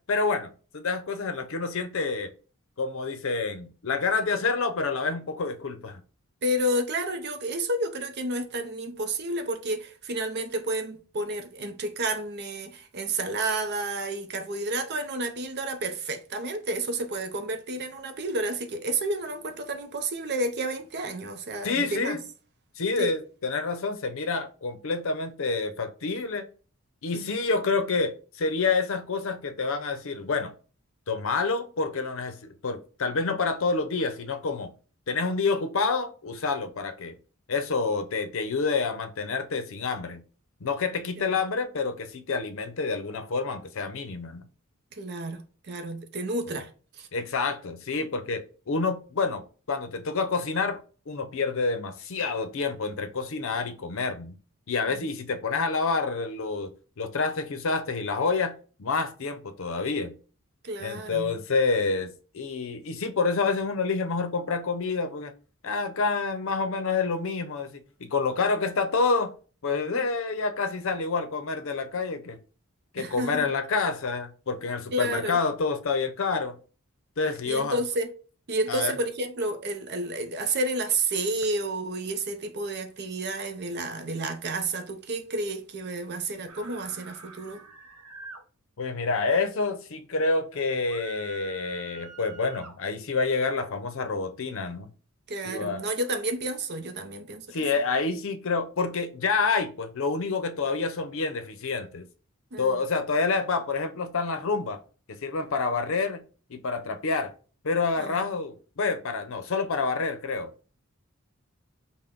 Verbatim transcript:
Pero bueno, son de esas cosas en las que uno siente, como dicen, las ganas de hacerlo, pero a la vez un poco de culpa. Pero claro, yo eso yo creo que no es tan imposible porque finalmente pueden poner entre carne, ensalada y carbohidratos en una píldora perfectamente. Eso se puede convertir en una píldora, así que eso yo no lo encuentro tan imposible de aquí a veinte años, o sea, Sí, de sí, más. sí, de Sí. tener razón, se mira completamente factible. Y sí, yo creo que sería esas cosas que te van a decir, bueno, tomalo porque lo neces- por, tal vez no para todos los días, sino como tenés un día ocupado, usalo para que eso te, te ayude a mantenerte sin hambre. No que te quite el hambre, pero que sí te alimente de alguna forma, aunque sea mínima, ¿no? Claro, claro, te nutra. Exacto, sí, porque uno, bueno, cuando te toca cocinar, uno pierde demasiado tiempo entre cocinar y comer, ¿no? Y a veces, y si te pones a lavar los, los trastes que usaste y las ollas, más tiempo todavía. Claro. Entonces, y, y sí, por eso a veces uno elige mejor comprar comida, porque ah, acá más o menos es lo mismo, así. Y con lo caro que está todo, pues eh, ya casi sale igual comer de la calle que, que comer en la casa, porque en el Claro. supermercado todo está bien caro. Entonces, si Y yo, entonces, y a entonces, por ver, ejemplo, el, el- el hacer el aseo y ese tipo de actividades de la, de la casa, ¿tú qué crees que va a ser, a- cómo va a ser a futuro? pues mira, eso sí creo que, pues bueno, ahí sí va a llegar la famosa robotina, ¿no? Sí Claro. No, va. yo también pienso, yo también pienso que Sí, eh, sí. ahí sí creo, porque ya hay, pues lo único que todavía son bien deficientes. To- o Mm, sea, todavía les va, por ejemplo, están las rumbas, que sirven para barrer y para trapear, pero mm. agarrado, bueno, para, no, solo para barrer, creo.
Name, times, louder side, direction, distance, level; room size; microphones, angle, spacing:
voice 1, 0.1-2.3 2.8-6.0 21.6-22.2 22.8-26.5 27.0-30.5 31.1-34.7 35.1-37.2 37.5-40.2 40.6-44.4 47.1-54.3 54.7-60.2 60.8-65.3 65.6-69.3 69.6-72.4 72.9-76.6 77.2-77.8 78.7-78.9 88.8-94.9 95.4-95.8 97.5-102.1 102.6-104.8 105.2-106.2 106.5-107.3 107.6-110.5, left 4 dB, 65° left, 0.6 m, -28 dB
voice 2, 6.4-22.2 23.0-23.1 27.1-27.3 44.9-46.7 47.0-47.1 54.9-55.1 60.6-61.3 69.9-70.1 73.0-73.5 74.9-75.4 77.5-78.1 78.5-87.6 95.3-97.5 102.5-102.8 108.0-108.2, right 2 dB, 50° right, 0.6 m, -31 dB
sound 1, 86.5-88.4 90.9-92.8, right 4 dB, 85° right, 0.8 m, -45 dB
5.6 x 2.1 x 3.6 m
head